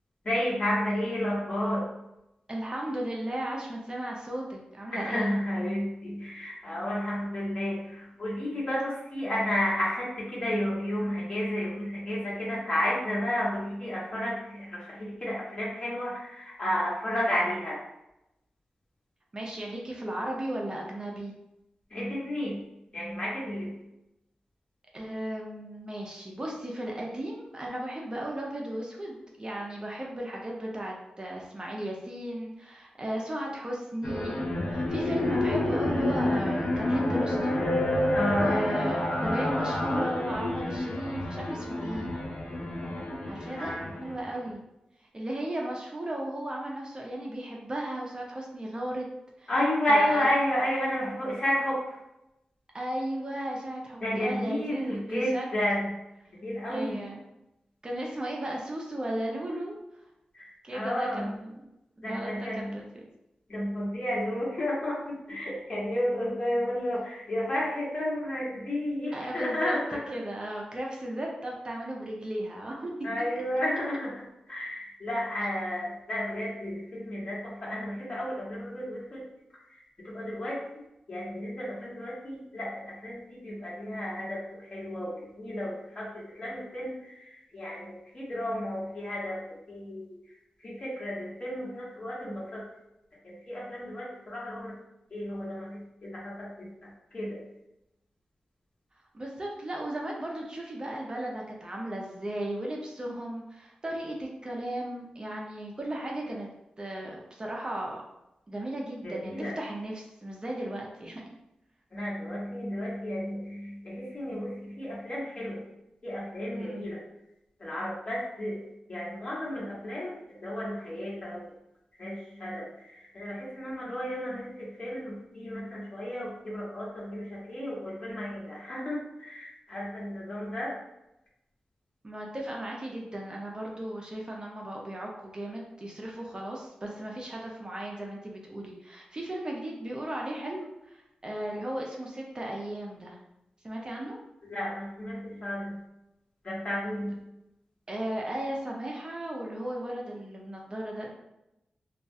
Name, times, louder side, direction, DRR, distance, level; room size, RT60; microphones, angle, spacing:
voice 1, 0.2-1.9 4.9-17.8 21.9-22.6 22.9-23.7 38.1-38.6 43.4-43.8 49.5-52.0 54.0-56.0 56.4-57.0 60.3-61.3 62.0-62.7 63.5-70.2 73.0-74.2 74.5-79.2 79.7-80.6 81.1-90.1 90.6-92.6 93.2-94.8 95.1-97.4 109.0-109.5 111.9-115.6 116.0-117.0 117.6-121.4 122.0-130.7 144.4-145.8 146.4-147.2, left 1 dB, 45° left, -7 dB, 1.1 m, -32 dB
voice 2, 2.5-5.3 19.3-21.3 24.9-37.6 38.0-42.1 43.3-44.6 45.0-49.1 49.4-49.5 49.9-50.3 52.7-55.5 56.7-57.2 57.8-59.8 60.6-61.6 62.1-62.9 69.1-69.8 70.1-72.9 99.1-106.5 106.8-108.0 108.5-111.2 116.5-116.9 132.0-143.2 143.6-144.2 147.9-151.1, right 1 dB, 30° right, -1 dB, 0.5 m, -35 dB
sound 1, 34.0-44.5, left 1 dB, 65° left, 0.4 m, -29 dB
2.3 x 2.1 x 2.6 m, 0.88 s
cardioid pair, 70°, 3 cm